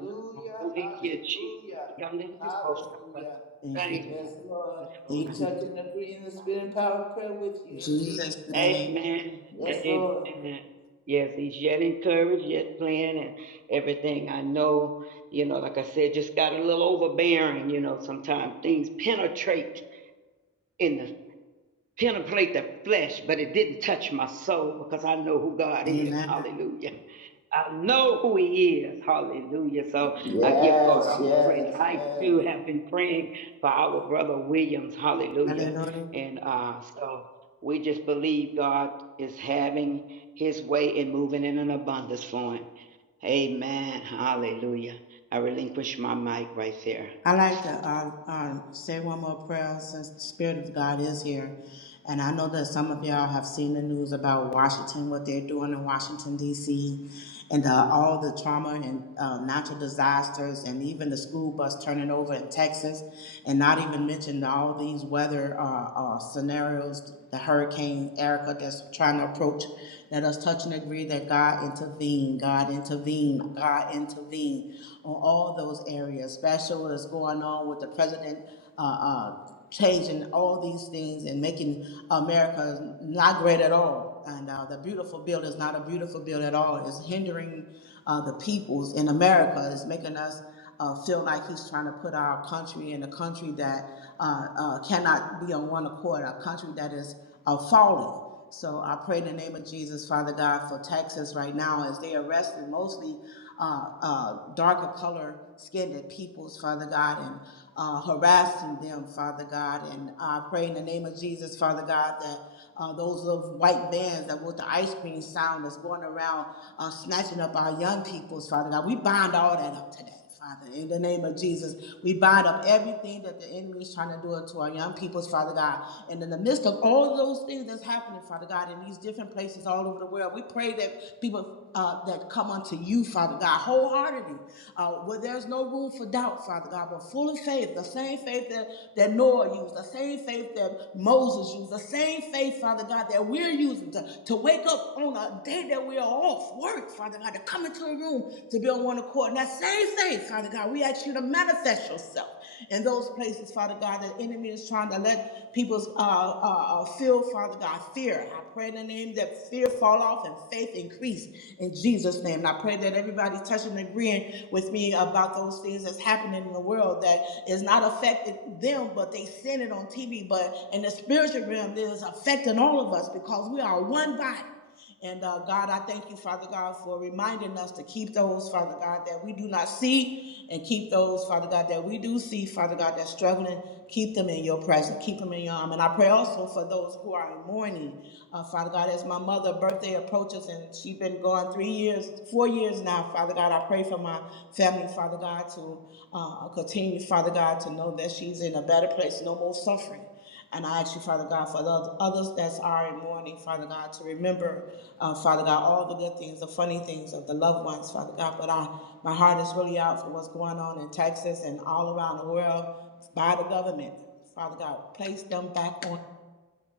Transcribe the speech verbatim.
Yes, Lord. We touch and agree in the spirit and power of prayer with you. Jesus. Amen. Yes, Lord. Yes, he's yet encouraged, yet playing and everything. I know, you know, like I said, just got a little overbearing, you know, sometimes things penetrate in the, penetrate the flesh, but it didn't touch my soul because I know who God is. Amen. Hallelujah. I know who he is. Hallelujah. So yes, I give God all yes, praise. Yes. I too have been praying for our brother Williams. Hallelujah. Hallelujah. And uh, so we just believe God is having his way and moving in an abundance for him. Amen. Hallelujah. I relinquish my mic right there. I like to uh, uh, say one more prayer since the Spirit of God is here. And I know that some of y'all have seen the news about Washington, what they're doing in Washington, D C, and uh, all the trauma and uh, natural disasters, and even the school bus turning over in Texas, and not even mention all these weather uh, uh, scenarios, the Hurricane Erica that's trying to approach. Let us touch and agree that God intervene, God intervene, God intervene on all those areas, especially what's going on with the president uh, uh, changing all these things and making America not great at all. And uh, the beautiful bill is not a beautiful bill at all. It's hindering uh, the peoples in America. It's making us uh, feel like he's trying to put our country in a country that uh, uh, cannot be on one accord, a country that is uh, falling. So I pray in the name of Jesus, Father God, for Texas right now as they arrested mostly uh, uh, darker color skinned peoples, Father God, and uh, harassing them, Father God. And I pray in the name of Jesus, Father God, that uh, those little white vans that with the ice cream sound that's going around uh, snatching up our young peoples, Father God, we bind all that up today. Father, in the name of Jesus, we bind up everything that the enemy is trying to do to our young peoples, Father God. And in the midst of all of those things that's happening, Father God, in these different places all over the world, we pray that people uh, that come unto you, Father God, wholeheartedly, uh, where there's no room for doubt, Father God, but full of faith, the same faith that, that Noah used, the same faith that Moses used, the same faith, Father God, that we're using to, to wake up on a day that we are off work, Father God, to come into a room to be on one accord. And that same faith, Father God, we ask you to manifest yourself in those places, Father God, that the enemy is trying to let people uh, uh, feel, Father God, fear. I pray in the name that fear fall off and faith increase in Jesus' name. And I pray that everybody's touching and agreeing with me about those things that's happening in the world that is not affecting them, but they send it on T V. But in the spiritual realm, it is affecting all of us because we are one body. And uh, God, I thank you, Father God, for reminding us to keep those, Father God, that we do not see, and keep those, Father God, that we do see, Father God, that's struggling. Keep them in your presence. Keep them in your arm. And I pray also for those who are in mourning, uh, Father God, as my mother's birthday approaches, and she's been gone three years, four years now, Father God. I pray for my family, Father God, to uh, continue, Father God, to know that she's in a better place, no more suffering. And I ask you, Father God, for those others that are in mourning, Father God, to remember, uh, Father God, all the good things, the funny things of the loved ones, Father God. But I, my heart is really out for what's going on in Texas and all around the world by the government. Father God, place them back on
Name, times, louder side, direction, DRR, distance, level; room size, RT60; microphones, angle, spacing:
voice 1, 0.0-0.9 1.4-1.9 2.4-2.8 3.2-3.4 4.1-4.8 5.2-8.2 8.5-8.8 9.5-10.2 30.2-32.3, left 1 dB, 25° left, 4 dB, 0.9 m, -28 dB
voice 2, 0.6-1.5 2.0-2.3 2.6-2.7 3.7-4.3 5.1-5.4 8.5-10.6 11.1-19.6 20.8-21.1 22.0-35.7 36.1-37.2 37.6-38.9 39.2-40.0 40.4-42.6 43.2-45.0 45.3-47.1, right 5 dB, 35° right, 11 dB, 0.4 m, -27 dB
voice 3, 3.6-4.0 5.1-5.5 7.7-8.9 25.9-26.5 35.5-36.1 47.2-67.0 67.3-78.4 78.8-79.4 79.7-87.6 88.1-97.1 97.5-98.1 98.5-107.4 107.8-112.4 112.8-120.1 120.4-131.4 131.7-148.2 148.5-155.2 155.5-174.4 175.0-183.6 183.9-187.9 188.3-195.8 196.1-204.6 205.0-208.7 209.0-212.7 213.2-213.9 214.4-216.0, left 4 dB, 45° left, 10 dB, 0.4 m, -27 dB
7.9 x 7.4 x 3.7 m, 1.3 s
head